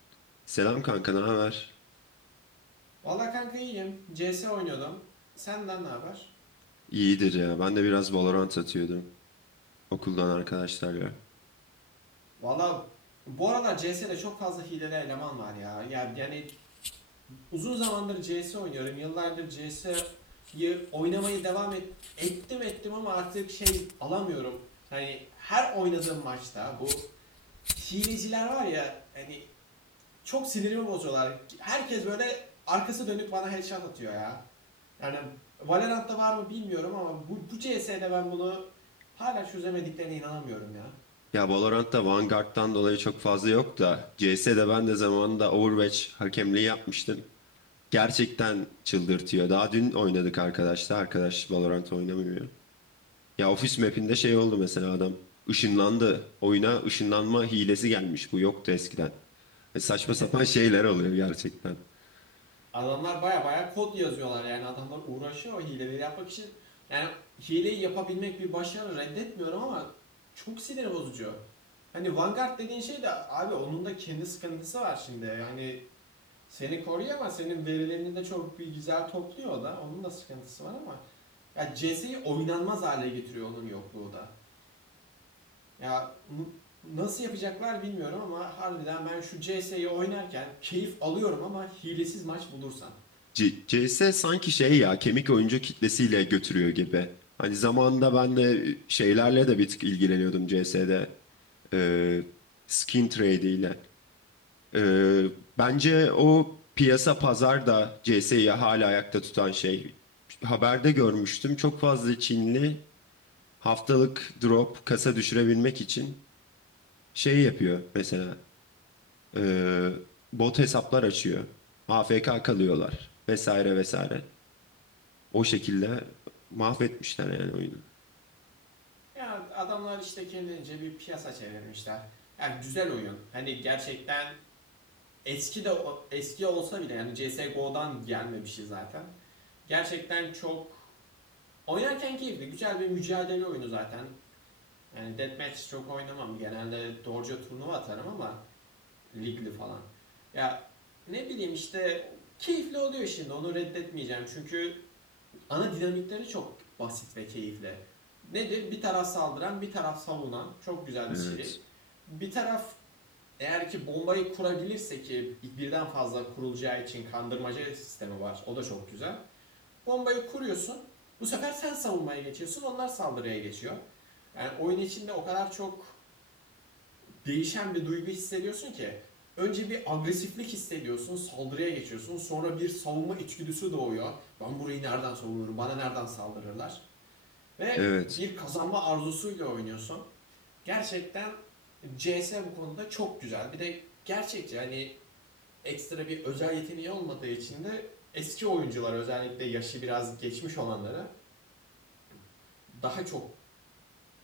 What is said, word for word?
Selam kanka, ne haber? Valla kanka iyiyim. C S oynuyordum. Senden ne haber? İyidir ya. Ben de biraz Valorant atıyordum. Okuldan arkadaşlarla. Valla bu aralar C S'de çok fazla hileli eleman var ya. Yani, yani uzun zamandır C S oynuyorum. Yıllardır C S'yi oynamayı devam et, ettim ettim ama artık şey alamıyorum. Hani her oynadığım maçta bu hileciler var ya, hani çok sinirimi bozuyorlar. Herkes böyle arkası dönük bana headshot atıyor ya. Yani Valorant'ta var mı bilmiyorum ama bu, bu C S'de ben bunu hala çözemediklerine inanamıyorum ya. Ya Valorant'ta Vanguard'dan dolayı çok fazla yok da C S'de ben de zamanında Overwatch hakemliği yapmıştım. Gerçekten çıldırtıyor. Daha dün oynadık arkadaşlar. Arkadaş Valorant oynamıyor. Ya ofis map'inde şey oldu mesela adam. Işınlandı. Oyuna ışınlanma hilesi gelmiş. Bu yoktu eskiden. E, saçma sapan şeyler oluyor gerçekten. Adamlar baya baya kod yazıyorlar, yani adamlar uğraşıyor o hileleri yapmak için. Yani hileyi yapabilmek bir başarı, reddetmiyorum ama çok sinir bozucu. Hani Vanguard dediğin şey de abi, onun da kendi sıkıntısı var şimdi. Yani seni koruyor ama senin verilerini de çok bir güzel topluyor o da. Onun da sıkıntısı var ama ya C S'yi oynanmaz hale getiriyor onun yokluğu da. Ya n- nasıl yapacaklar bilmiyorum ama harbiden ben şu C S'yi oynarken keyif alıyorum ama hilesiz maç bulursam. C- CS sanki şey ya kemik oyuncu kitlesiyle götürüyor gibi. Hani zamanında ben de şeylerle de bir tık ilgileniyordum C S'de. Ee, skin trade ile. Ee, bence o piyasa pazar da C S'yi hala ayakta tutan şey. Haberde görmüştüm. Çok fazla Çinli haftalık drop kasa düşürebilmek için şey yapıyor mesela. Ee, bot hesaplar açıyor. A F K kalıyorlar vesaire vesaire. O şekilde mahvetmişler yani oyunu. Ya adamlar işte kendince bir piyasa çevirmişler. Yani güzel oyun. Hani gerçekten eski de eski olsa bile, yani C S G O'dan gelme bir şey zaten. Gerçekten çok oynarken keyifli, güzel bir mücadele oyunu zaten. Yani deathmatch çok oynamam. Genelde doğruca turnuva atarım ama ligli falan. Ya ne bileyim işte, keyifli oluyor şimdi, onu reddetmeyeceğim. Çünkü ana dinamikleri çok basit ve keyifli. Nedir? Bir taraf saldıran, bir taraf savunan. Çok güzel bir seri. Evet. Bir taraf eğer ki bombayı kurabilirse, ki birden fazla kurulacağı için kandırmaca sistemi var. O da çok güzel. Bombayı kuruyorsun. Bu sefer sen savunmaya geçiyorsun. Onlar saldırıya geçiyor. Yani oyun içinde o kadar çok değişen bir duygu hissediyorsun ki. Önce bir agresiflik hissediyorsun, saldırıya geçiyorsun. Sonra bir savunma içgüdüsü doğuyor. Ben burayı nereden savunurum, bana nereden saldırırlar? Ve Evet. bir kazanma arzusuyla oynuyorsun. Gerçekten C S bu konuda çok güzel. Bir de gerçekçi, hani ekstra bir özel yeteneği olmadığı için de eski oyuncular, özellikle yaşı biraz geçmiş olanları daha çok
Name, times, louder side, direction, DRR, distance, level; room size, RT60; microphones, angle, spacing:
voice 1, 0.5-1.7 6.9-9.0 10.0-11.1 41.3-47.2 47.9-52.5 53.4-55.2 55.5-59.1 59.7-61.8 93.3-97.1 97.4-101.1 101.7-102.2 102.7-103.7 104.7-106.4 106.8-109.8 110.4-112.8 113.6-116.1 117.1-118.3 119.3-120.0 120.3-121.5 121.9-124.2 125.3-126.0 126.5-127.8 161.1-161.6 187.8-188.0, left 4 dB, 75° left, 6 dB, 0.6 m, -25 dB
voice 2, 3.0-5.0 5.3-6.3 12.4-12.8 13.3-16.5 17.3-20.1 20.5-21.9 22.2-24.6 24.9-27.0 27.7-29.4 30.2-34.4 35.0-35.3 35.6-38.6 39.2-40.9 60.1-60.3 62.7-69.9 70.4-71.4 71.9-75.8 76.5-81.0 81.5-84.3 85.8-86.5 86.8-92.9 129.1-132.0 132.4-134.3 135.2-139.1 139.7-140.9 141.7-144.1 144.9-148.4 149.1-149.8 150.3-150.6 151.1-154.8 155.5-156.5 156.8-157.8 158.2-161.5 162.1-162.7 163.4-169.2 169.9-170.8 171.2-173.8 174.3-175.9 177.2-179.0 179.4-186.8 187.6-190.0 190.6-191.4 191.8-193.8 194.1-194.9 195.6-197.9 198.1-201.1 202.1-202.2 202.7-203.3, right 1 dB, 60° right, 1 dB, 5.0 m, -33 dB
sound 1, 16.4-29.5, left 3 dB, 5° left, 1.6 m, -40 dB
18.0 x 13.5 x 2.4 m, 0.40 s
head